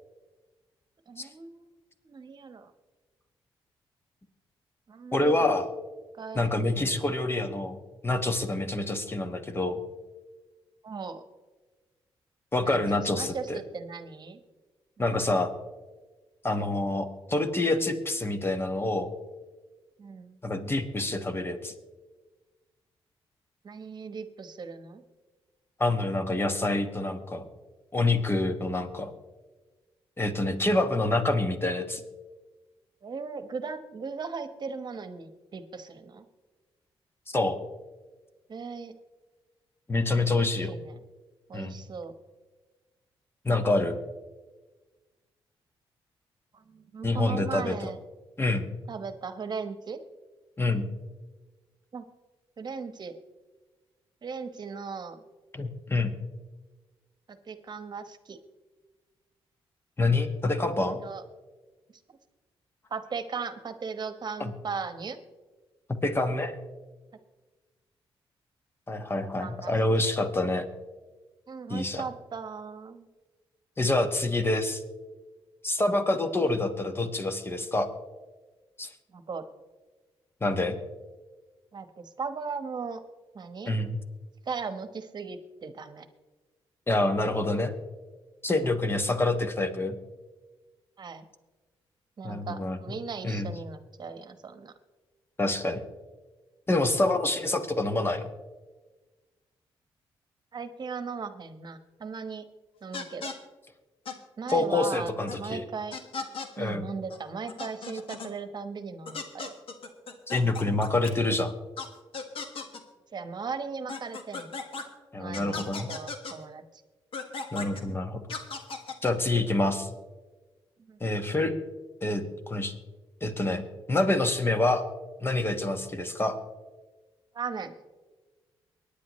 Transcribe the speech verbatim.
えー、何やろ。あんまり俺は、なんかメキシ外国。コ料理屋のナチョスがめちゃめちゃ好きなんだけど、おう。わかるナチョナスって。チョスって何？なんかさ、あのートルティーヤチップスみたいなのを、うん。なんかディップして食べるやつ。何にディップするの？あんのよ、なんか野菜となんか、お肉のなんか、えっとね、ケバブの中身みたいなやつ。えー、具だ、具が入ってるものにディップするの？そえー、う。めちゃめちゃ美味しいよ。いいね。美味しうん。そなんかある？う。この日本で食べた。前うん。食べたフレンチ。うん。あ、フレンチ。フレンチのうん。パティカンが好き。何縦カンパン？と、パテカン、パテドカンあ、パーニュ縦カンね。はいはいはい。あれ美味しかったね。うん、美味しいいじゃん。かった。え、じゃあ次です。スタバかドトールだったらどっちが好きですか？あと、なんで？だってスタバも何、うん。力持ちすぎてダメ。いやー、なるほどね。権力には逆らっていくタイプ？はい。ななるほど、なるんか、ほど。みんな一緒にうん。なっちゃうやん、そんな。確かに。えでもスタバの新作とか飲まないの？最近は飲まへんな。たまに飲むけど。前高校生とかのは、毎時、回、うん、飲んうん。でた。毎回新作出るたんびに飲んでたよ。権力に巻かれてるじゃん。じゃあ、周りに巻かれてんの。いやー、な周りのるほどね。人、友達。なるほど、なるほど。じゃあ次行きます。うん。えー、ふえーこれ、えっとね、鍋の締めは何が一番好きですか？ラーメン。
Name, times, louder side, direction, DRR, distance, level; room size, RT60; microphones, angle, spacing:
voice 1, 1.1-1.7 2.0-2.7 4.9-5.5 6.2-7.0 10.8-11.2 12.6-14.4 15.0-15.1 20.0-20.4 23.6-25.0 33.0-36.3 38.5-39.0 40.6-41.0 41.5-42.1 46.5-48.0 48.9-50.0 51.9-52.0 52.6-53.1 54.2-55.2 57.3-58.4 60.8-61.2 62.1-62.2 62.9-65.2 69.4-69.7 71.5-73.1 79.1-79.4 81.7-83.0 83.3-83.8 84.5-86.1 91.0-91.3 92.2-94.7 100.5-102.4 102.8-103.3 104.4-106.0 106.6-109.6 113.1-114.5 115.2-115.6 115.9-116.8 120.9-121.0 127.3-127.8, right 5 dB, 45° right, 9 dB, 1.2 m, -38 dB
voice 2, 5.1-5.7 6.3-7.8 8.0-9.8 12.5-13.6 15.0-15.5 16.4-19.1 20.4-21.7 25.8-27.4 27.9-29.1 30.2-32.0 37.3-37.6 39.9-40.7 41.5-41.8 43.4-44.0 47.0-47.9 48.4-48.7 50.6-50.9 55.5-56.2 60.0-61.0 64.4-64.5 66.0-66.6 68.9-70.7 71.7-72.0 73.8-74.8 75.6-77.9 78.8-78.9 80.4-80.8 83.7-84.0 86.9-87.7 88.4-90.0 92.2-92.8 93.2-93.5 95.4-95.8 96.7-98.3 104.5-105.6 106.6-106.9 110.3-111.6 115.1-115.9 117.5-118.2 119.0-119.9 121.0-121.5 122.0-122.7 123.2-124.9 125.2-126.4, left 2 dB, 25° left, 8 dB, 1.5 m, -27 dB
sound 1, 102.9-103.3 104.1-104.2 104.5-104.6 105.3-105.4 105.9-106.5 107.1-107.2 107.5-108.3 109.1-111.1 111.8-111.9 112.1-112.8 113.9-114.8 115.3-116.3 117.1-117.8 118.3-119.1, left 4 dB, 70° left, 1.6 m, -36 dB
23.5 x 10.5 x 3.1 m, 1.3 s
cardioid pair, 80°, 10 cm